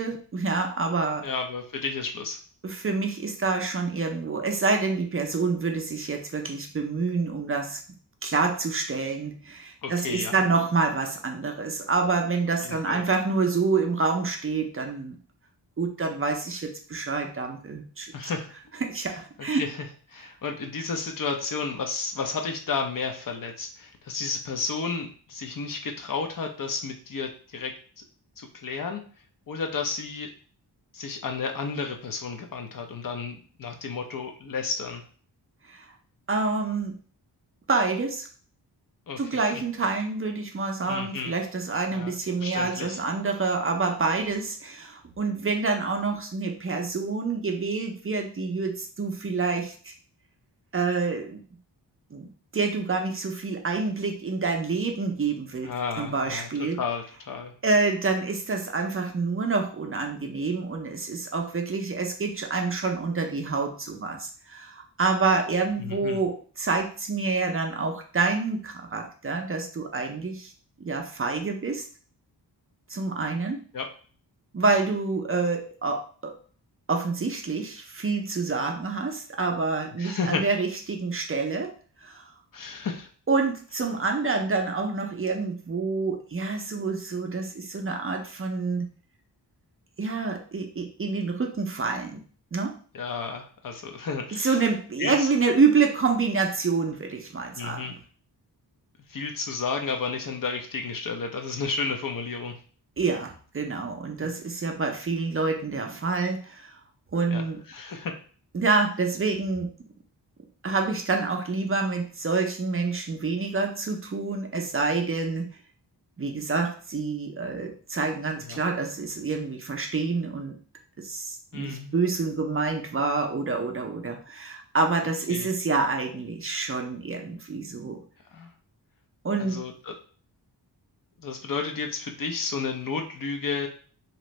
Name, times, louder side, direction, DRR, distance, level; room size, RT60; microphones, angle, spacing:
voice 1, 0.0-1.3 2.6-7.8 8.2-15.2 15.8-18.1 18.8-19.6 35.7-35.9 36.3-37.0 37.7-38.3 39.2-49.9 50.7-51.4 52.1-52.3 52.5-55.7 56.0-56.8 57.6-70.5 70.8-71.8 72.9-73.6 74.5-76.4 76.9-81.7 82.0-82.3 83.3-88.9 90.0-92.2 92.5-92.7 94.3-97.8 103.0-106.8 107.1-107.6 108.5-109.7 110.6-115.5 116.2-120.5 121.0-128.0 129.2-129.6, right 4 dB, 30° right, 3 dB, 0.5 m, -27 dB
voice 2, 1.2-2.4 9.8-10.4 12.7-13.0 18.1-18.5 19.6-28.0 28.4-29.0 29.5-30.3 30.9-35.0 39.1-39.2 40.9-41.3 41.9-43.0 55.6-56.5 56.8-57.5 65.8-66.2 73.7-73.9 80.0-80.5 82.5-83.1 92.9-94.6 95.0-95.3 97.5-97.9 99.1-102.6 104.2-104.3 107.3-108.1 118.4-118.6 121.5-122.0 125.3-125.5 128.3-128.5 129.4-130.0 131.2-133.7, left 4 dB, 50° left, 4 dB, 0.6 m, -32 dB
2.9 x 2.5 x 3.1 m, 0.42 s
cardioid pair, 80°, 42 cm